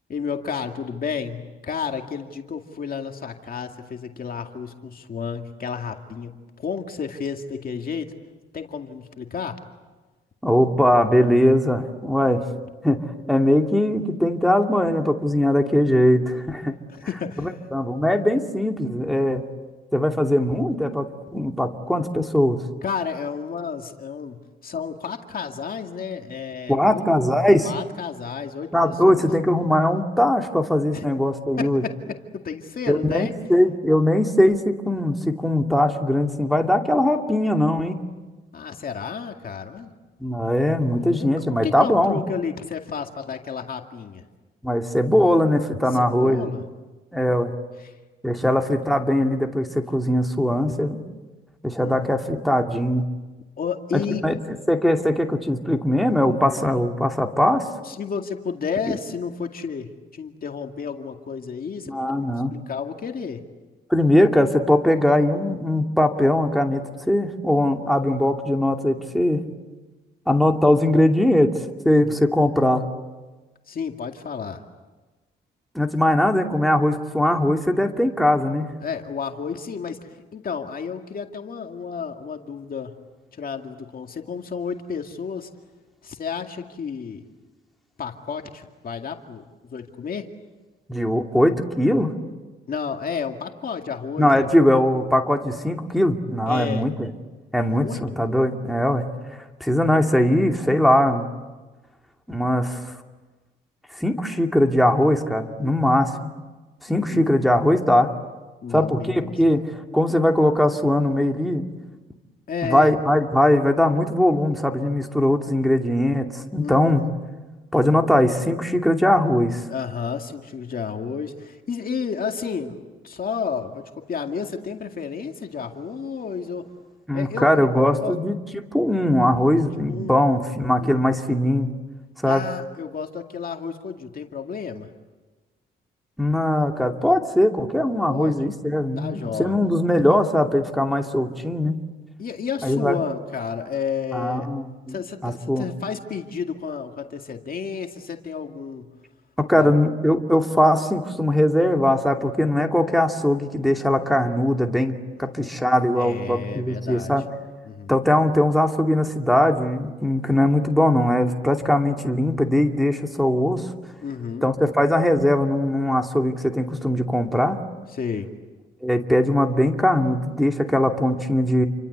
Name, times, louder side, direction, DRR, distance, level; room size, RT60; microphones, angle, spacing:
voice 1, 0.1-8.1 8.5-9.6 16.9-17.6 22.8-27.0 27.6-29.3 30.9-31.0 31.6-33.3 38.5-39.9 40.9-44.3 45.9-46.6 47.2-47.4 47.8-47.9 48.4-48.6 51.8-52.1 53.6-54.3 57.8-62.3 62.5-63.4 71.9-72.2 73.7-74.6 78.8-83.0 83.3-85.5 86.0-87.2 88.0-90.3 92.7-94.5 96.5-96.9 97.6-98.0 105.6-105.9 106.9-107.3 108.6-109.4 112.5-112.9 116.6-117.1 119.7-126.6 127.1-128.1 129.9-130.1 130.8-131.1 132.2-134.9 138.1-138.4 138.7-139.6 142.2-144.5 144.9-148.9 149.6-149.8 155.2-155.4 156.0-157.2 157.6-157.9 164.0-164.5 167.9-168.3, left 6 dB, 45° left, 4 dB, 2.3 m, -31 dB
voice 2, 10.4-12.4 12.8-16.7 17.4-19.4 19.9-22.6 26.7-27.7 28.7-31.8 32.9-38.0 40.2-42.2 44.6-46.5 47.1-47.5 48.2-51.0 51.6-53.1 53.9-57.7 61.9-62.5 63.9-69.4 70.3-71.5 71.8-72.8 75.7-78.7 90.9-92.1 94.2-97.1 97.5-99.1 99.6-101.3 102.3-102.9 104.0-106.3 106.8-108.1 108.7-109.6 109.9-111.6 112.6-117.0 117.7-119.7 127.1-131.7 132.2-132.4 136.2-141.8 142.6-143.0 144.1-144.9 145.2-145.7 149.4-157.2 157.9-163.7 164.4-167.6 168.8-171.7, left 1 dB, ahead, 2 dB, 2.6 m, -20 dB
29.5 x 24.5 x 8.2 m, 1.2 s
cardioid pair, 90°, 20 cm